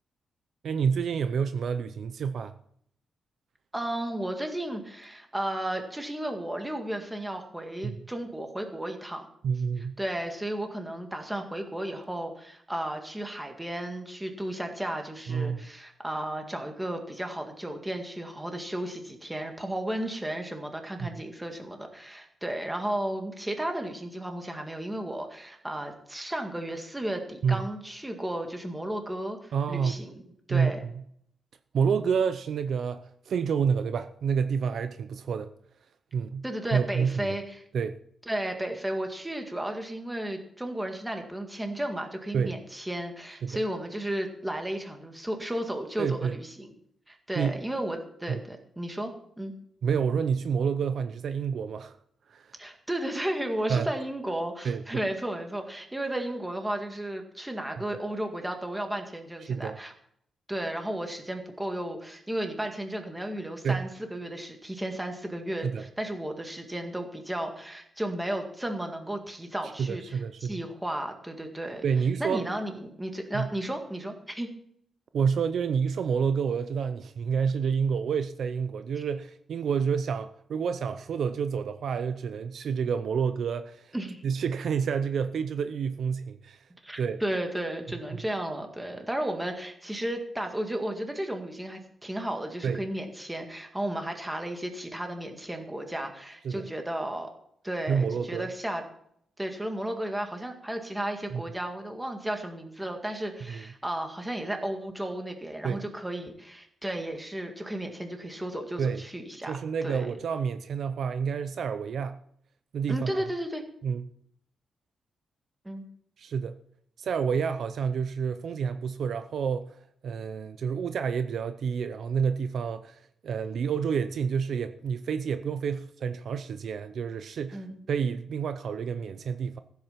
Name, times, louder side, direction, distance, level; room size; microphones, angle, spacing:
voice 1, 0.6-2.5 7.8-8.0 9.4-10.0 15.3-15.6 21.0-21.2 27.4-27.6 29.5-30.0 30.5-30.7 31.7-35.5 36.1-36.4 36.7-37.3 37.7-38.0 42.3-42.5 43.4-43.6 46.0-46.4 47.3-47.6 48.3-48.4 49.8-52.0 52.3-52.6 53.7-53.9 54.6-55.0 59.5-59.8 63.6-63.8 65.6-65.8 69.8-70.6 71.8-72.4 73.3-73.5 75.1-83.9 84.2-86.7 87.0-87.2 92.6-92.8 96.4-96.7 97.9-98.5 101.3-101.4 103.5-103.6 105.6-105.8 108.8-109.0 109.5-112.2 112.7-113.2 113.8-114.1 116.2-116.6 117.0-119.7 120.0-127.6 127.9-129.6, right 6 dB, 60° right, 0.6 m, -29 dB
voice 2, 3.7-9.3 10.0-30.2 30.5-30.8 36.4-37.6 38.3-46.7 47.1-49.5 52.6-59.9 60.5-71.8 72.2-74.5 83.9-84.2 86.8-97.3 97.6-98.8 99.4-109.6 109.8-110.2 112.9-113.6 115.7-115.9 127.5-127.8, right 1 dB, 10° right, 1.9 m, -34 dB
15.0 x 8.2 x 5.8 m
wide cardioid pair, 150°, 0 cm